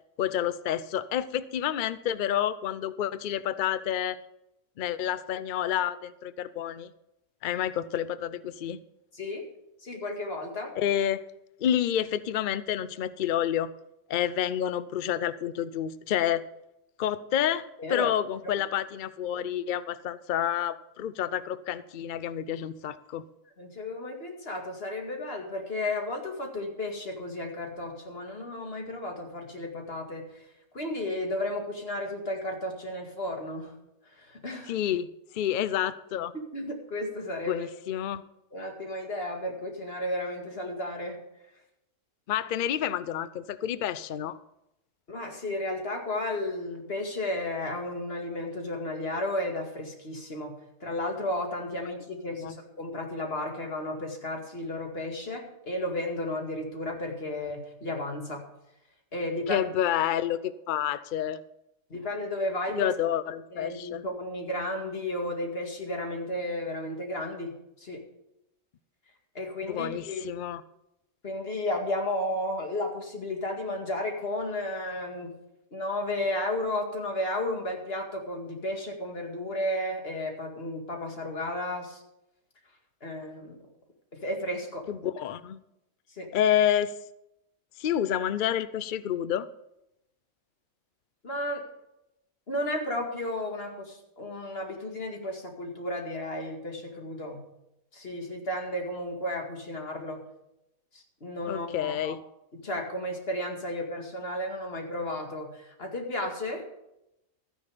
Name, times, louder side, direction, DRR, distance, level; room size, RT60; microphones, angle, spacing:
voice 1, 0.2-4.2 4.8-6.9 7.4-8.8 10.8-11.2 11.6-13.7 14.1-16.4 17.0-17.6 17.9-23.2 34.7-36.3 37.5-38.2 42.3-44.4 52.3-52.5 59.5-61.4 62.7-64.0 69.7-70.6 84.9-85.6 86.3-86.9 87.8-89.5 101.5-102.2, left 10 dB, 70° left, 15 dB, 0.4 m, -29 dB
voice 2, 9.1-9.5 9.8-10.8 17.8-18.1 18.4-18.5 23.6-30.4 30.7-33.7 34.1-34.7 36.3-37.7 38.5-41.2 45.1-50.5 50.8-58.4 59.1-59.7 61.9-62.9 63.5-68.0 69.3-70.3 71.2-75.3 75.7-82.0 83.0-83.6 84.2-84.9 86.1-86.3 91.2-91.6 92.5-97.4 97.9-100.2 100.9-102.2 102.6-106.6, left 1 dB, 45° left, 2 dB, 2.3 m, -33 dB
13.5 x 9.7 x 5.0 m, 0.85 s
omnidirectional pair, 1.4 m